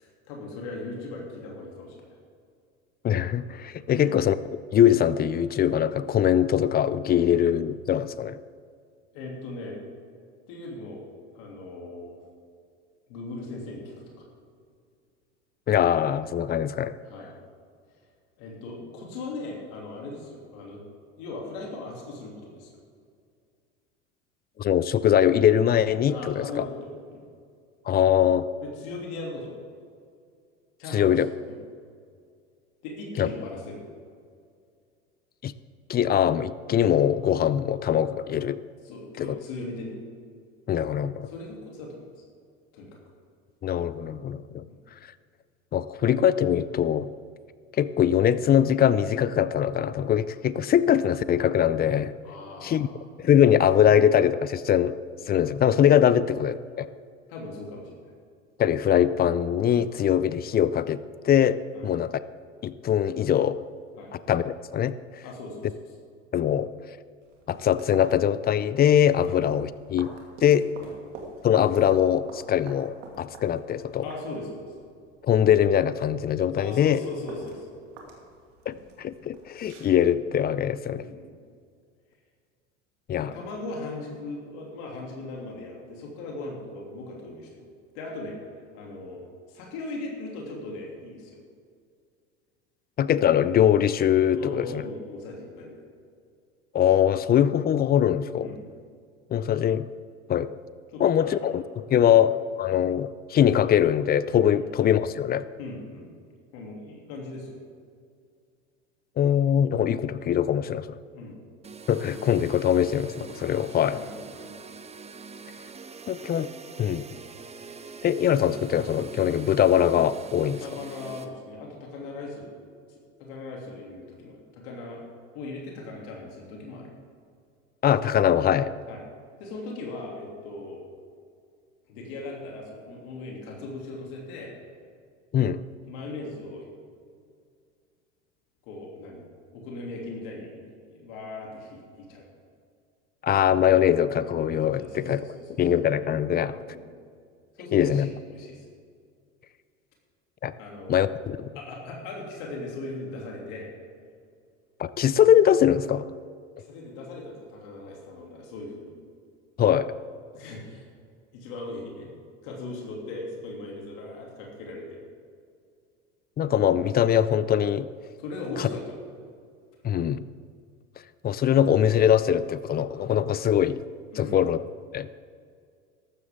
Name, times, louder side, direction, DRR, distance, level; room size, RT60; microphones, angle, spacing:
voice 1, 0.0-2.0 3.9-4.1 9.1-9.8 10.5-11.0 11.3-12.1 13.1-14.3 17.0-17.3 18.4-20.8 21.2-22.8 26.1-27.2 28.8-29.5 30.8-31.1 31.5-31.6 32.8-33.8 38.8-40.0 41.3-42.1 42.7-43.0 44.7-44.8 52.2-53.0 57.3-58.1 61.7-61.9 64.0-64.1 65.2-65.7 69.2-69.4 70.8-70.9 74.0-74.7 76.5-77.7 81.0-81.4 83.2-87.6 87.9-88.4 88.7-89.2 89.5-91.4 94.3-95.8 98.4-98.7 100.9-101.3 102.1-102.2 104.5-104.6 105.6-106.1 106.5-107.6 111.1-111.4 113.9-114.5 120.6-122.5 123.2-125.0 125.3-126.8 128.9-129.0 129.4-130.8 131.9-134.5 135.9-136.7 138.6-139.3 139.5-140.6 140.9-142.3 144.8-145.6 146.3-147.0 147.5-148.6 150.6-151.0 151.5-153.7 156.6-158.9 160.3-160.9 161.3-162.1 162.4-165.0 168.2-169.0 174.1-174.4, left 2 dB, 65° left, -1 dB, 3.1 m, -38 dB
voice 2, 3.0-4.4 4.7-8.4 15.7-16.9 24.6-26.7 27.9-28.5 30.9-31.3 33.2-33.3 35.4-35.5 35.9-38.6 40.7-41.3 43.6-44.6 45.7-47.1 47.8-52.1 52.6-52.9 53.2-55.0 55.3-56.9 58.6-62.2 62.6-63.6 64.3-64.9 66.3-66.7 67.5-70.7 71.4-74.0 75.2-77.0 78.7-81.1 83.1-83.3 93.0-94.8 96.7-98.5 99.3-99.9 100.3-100.5 101.0-105.4 109.2-111.0 111.9-114.0 116.1-116.5 116.8-117.1 118.0-120.6 127.8-128.7 135.3-135.6 143.2-145.2 145.6-146.6 147.7-148.1 150.4-150.5 150.9-151.5 154.8-156.1 159.6-159.9 166.4-167.9 168.6-168.7 169.8-170.2 171.2-173.8 174.2-174.6 174.9-175.1, left 10 dB, 25° left, 16 dB, 0.5 m, -22 dB
sound 1, 67.2-81.1, right 3 dB, 75° right, 2.7 m, -47 dB
sound 2, 111.6-121.3, right 4 dB, 15° right, 0.9 m, -44 dB
14.5 x 12.5 x 3.8 m, 2.2 s
hypercardioid pair, 85°, 36 cm